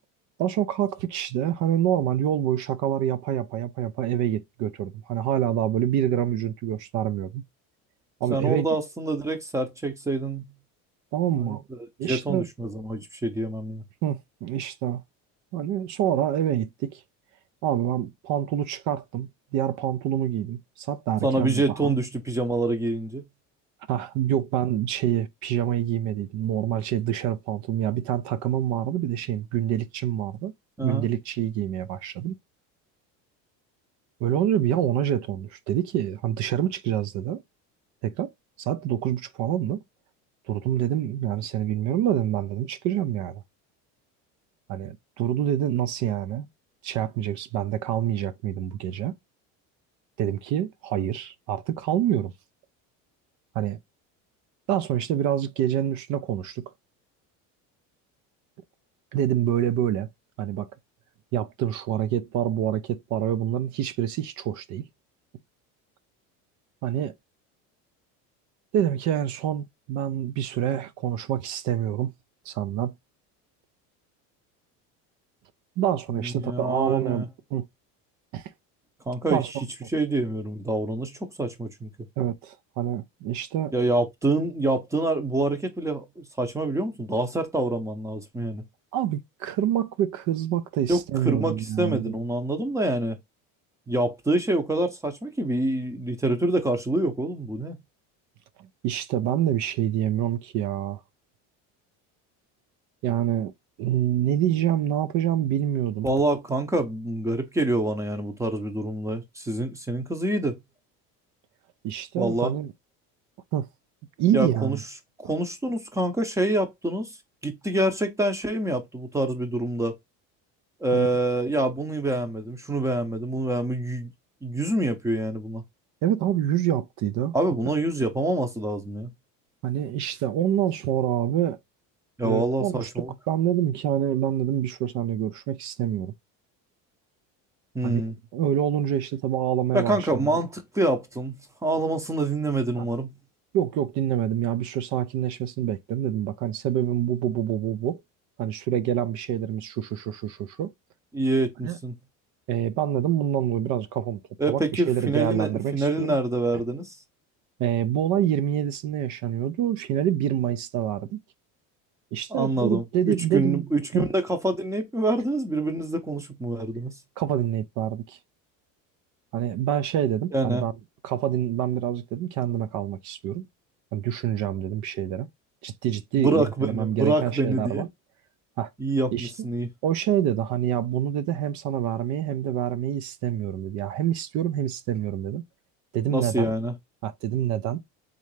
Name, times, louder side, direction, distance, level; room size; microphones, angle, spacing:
voice 1, 0.4-7.4 8.2-8.7 11.1-11.6 12.0-12.5 14.0-15.0 15.5-17.0 17.6-21.9 23.9-30.5 30.8-32.3 34.2-37.4 38.0-38.3 38.6-39.8 40.5-43.4 44.7-46.5 46.8-49.1 50.2-52.3 53.6-53.8 54.7-56.6 59.1-60.1 60.4-60.7 61.3-64.9 66.8-67.1 68.7-72.1 72.5-72.9 75.8-77.6 78.3-78.4 79.3-79.5 79.8-79.9 82.2-83.7 88.9-92.1 98.6-101.0 103.0-103.5 103.8-106.1 111.8-112.7 113.5-113.7 114.2-114.8 120.9-121.1 126.0-127.4 129.6-131.6 132.2-132.9 133.3-136.1 137.8-138.0 138.3-140.3 142.7-142.9 143.5-148.0 148.4-150.7 151.6-151.8 152.5-154.2 154.5-156.2 157.6-161.2 162.1-163.6 163.9-164.1 167.2-168.2 169.3-170.7 171.0-173.5 173.9-175.3 175.6-177.9 178.6-178.7 179.1-179.3 179.8-185.4 185.9-186.5 187.0-187.8, right 11 dB, 50° right, 0.5 m, -26 dB
voice 2, 8.3-10.4 11.4-11.6 12.1-13.8 21.2-23.2 30.8-31.1 76.1-77.3 79.1-79.4 79.9-81.1 81.4-81.9 83.7-88.6 90.9-93.2 93.9-97.8 106.0-110.6 112.2-112.5 114.3-114.8 115.2-117.1 117.4-119.9 120.8-124.1 124.4-125.6 127.3-129.1 132.2-133.1 137.7-138.1 139.7-141.4 141.6-143.1 151.1-151.9 154.4-157.0 162.3-166.9 170.3-170.6 176.2-177.9 178.8-179.7 186.1-186.7, right 2 dB, 10° right, 0.7 m, -26 dB
3.8 x 3.2 x 3.1 m
cardioid pair, 135°, 36 cm